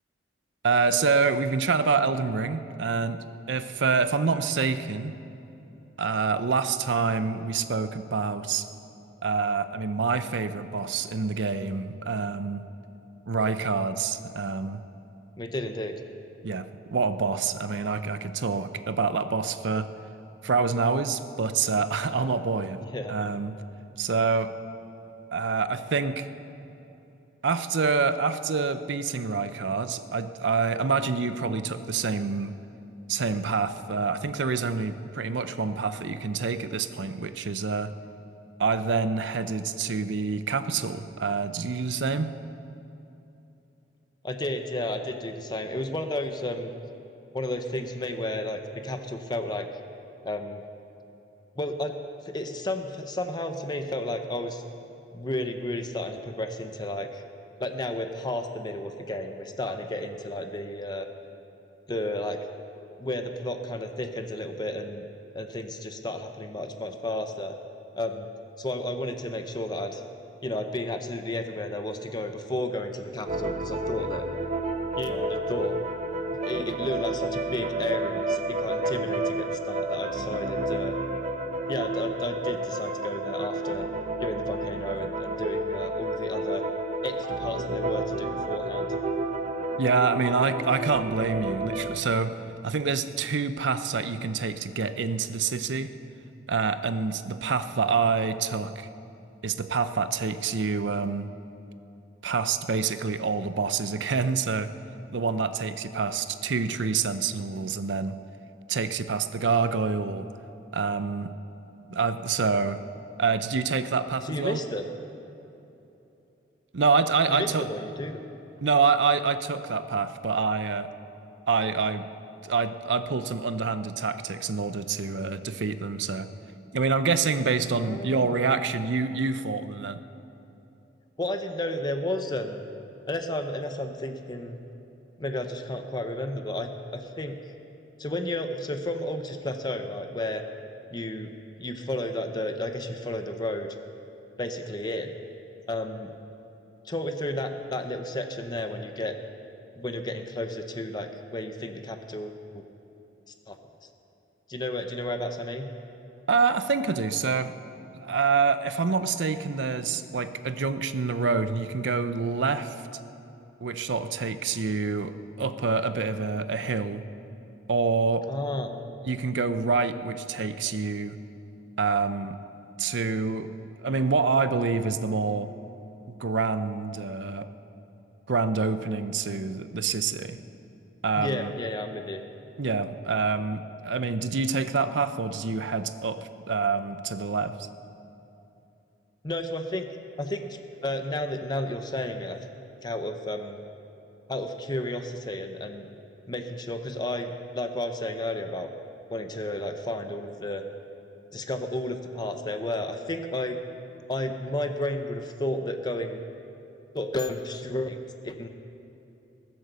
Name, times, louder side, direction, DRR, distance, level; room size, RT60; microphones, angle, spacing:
voice 1, 0.6-5.1 6.0-8.7 9.2-12.6 13.3-14.8 16.4-19.9 20.4-22.8 23.1-23.6 24.0-24.5 25.3-26.3 27.4-32.5 33.1-37.9 38.6-42.3 89.8-92.3 92.6-95.9 96.5-98.9 99.4-101.3 102.2-104.7 105.1-108.2 108.7-110.3 110.7-111.3 111.9-112.8 113.2-114.6 116.7-117.6 118.6-120.9 121.5-122.0 122.5-126.3 126.7-130.0 156.3-157.5 157.9-162.8 163.6-165.1 165.4-167.0 167.7-168.3 169.0-171.2 171.8-172.4 172.8-173.5 173.8-175.5 176.2-177.5 178.3-180.4 181.0-181.5 182.6-186.2 186.5-187.5, right 5 dB, 85° right, 12 dB, 0.6 m, -26 dB
voice 2, 15.4-16.0 22.9-23.1 44.2-46.7 47.3-49.7 50.2-50.6 51.6-51.9 52.2-54.6 55.1-57.2 57.6-61.1 61.9-62.4 63.0-65.0 65.3-67.6 67.9-68.3 68.6-70.0 70.4-74.2 75.0-75.8 76.4-81.0 81.7-83.9 84.2-86.6 87.0-88.9 114.2-114.9 117.3-118.2 127.7-128.4 131.2-132.6 133.1-134.6 135.2-137.4 138.0-140.4 140.9-141.3 141.6-143.7 144.4-145.2 145.7-146.1 146.8-149.2 149.8-152.6 153.5-153.6 154.5-155.7 168.3-168.7 181.2-182.2 189.2-192.4 192.8-193.6 194.3-195.9 196.3-198.7 199.1-200.6 201.3-203.6 204.1-206.2 206.9-208.0 208.2-208.5, left 1 dB, 25° left, 7 dB, 0.8 m, -32 dB
sound 1, 73.3-92.0, right 2 dB, 40° right, 0.8 m, -30 dB
19.5 x 7.8 x 6.9 m, 2.9 s
head